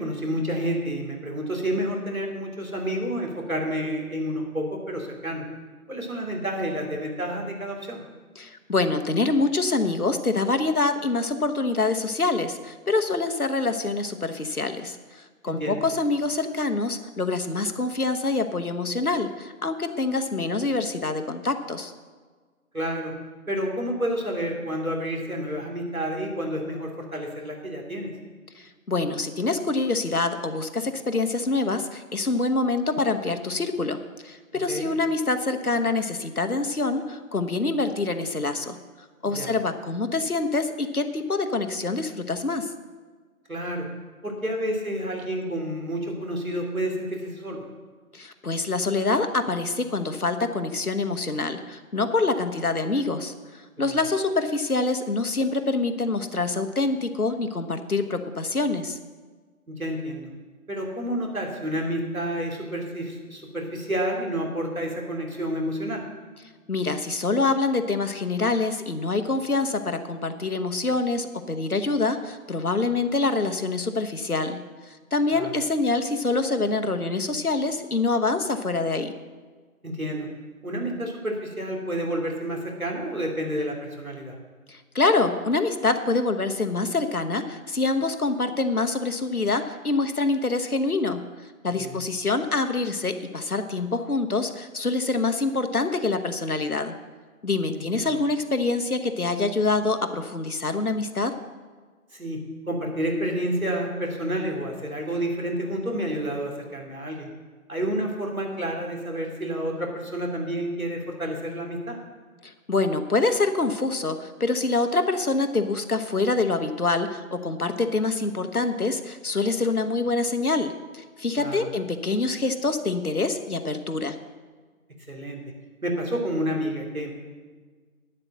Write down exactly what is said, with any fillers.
Conocí mucha gente y me pregunto si es mejor tener muchos amigos o enfocarme en unos pocos pero cercanos. ¿Cuáles son las ventajas y las desventajas de cada opción? Bueno, tener muchos amigos te da variedad y más oportunidades sociales, pero suelen ser relaciones superficiales. Con Entiendo. pocos amigos cercanos logras más confianza y apoyo emocional, aunque tengas menos diversidad de contactos. Claro, pero ¿cómo puedo saber cuándo abrirse a nuevas amistades y cuándo es mejor fortalecer las que ya tienes? Bueno, si tienes curiosidad o buscas experiencias nuevas, es un buen momento para ampliar tu círculo. Pero ¿Ok? si una amistad cercana necesita atención, conviene invertir en ese lazo. Ya, Observa cómo te sientes y qué tipo de conexión disfrutas más. claro. Porque a veces alguien con muchos conocidos puede sentirse solo. Pues la soledad aparece cuando falta conexión emocional, no por la cantidad de amigos. Los Ya. lazos superficiales no siempre permiten mostrarse auténtico ni compartir preocupaciones. Ya entiendo. Pero ¿cómo notar si una amistad es superfici- superficial y no aporta esa conexión emocional? Mira, si solo hablan de temas generales y no hay confianza para compartir emociones o pedir ayuda, probablemente la relación es superficial. También es Vale, señal si solo se ven en reuniones sociales y no avanza fuera de ahí. entiendo. ¿Una amistad superficial puede volverse más cercana o depende de la personalidad? Claro, una amistad puede volverse más cercana si ambos comparten más sobre su vida y muestran interés genuino. La Ya, disposición a abrirse y pasar tiempo juntos suele ser más importante que la personalidad. Dime, ¿tienes entiendo. alguna experiencia que te haya ayudado a profundizar una amistad? Sí, compartir experiencias personales o hacer algo diferente juntos me ha ayudado a acercarme a alguien. ¿Hay una forma clara de saber si la otra persona también quiere fortalecer la amistad? Bueno, puede ser confuso, pero si la otra persona te busca fuera de lo habitual o comparte temas importantes, suele ser una muy buena señal. Fíjate en Claro, pequeños gestos de interés y apertura. excelente. Me pasó con una amiga que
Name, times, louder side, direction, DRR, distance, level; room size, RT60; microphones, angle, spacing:
voice 1, 0.0-5.4 5.9-8.0 15.5-15.8 22.7-23.1 23.5-28.1 34.7-34.9 39.2-39.5 43.5-43.9 44.2-47.6 53.8-54.0 59.7-60.3 60.7-66.0 75.3-75.5 79.8-80.3 80.6-84.4 91.7-92.0 97.7-98.1 102.1-102.4 102.7-107.3 107.7-112.0 121.4-121.7 125.1-125.4 125.8-127.1, equal, 70° right, 1 dB, 2.8 m, -29 dB
voice 2, 8.4-21.9 28.5-38.8 39.2-42.7 48.1-59.0 66.7-74.6 74.9-79.1 84.7-91.2 91.6-96.9 97.4-101.3 112.4-124.2, left 3 dB, 80° left, 8 dB, 1.2 m, -25 dB
9.9 x 7.8 x 7.6 m, 1.4 s
figure-of-eight pair, 180°, 44 cm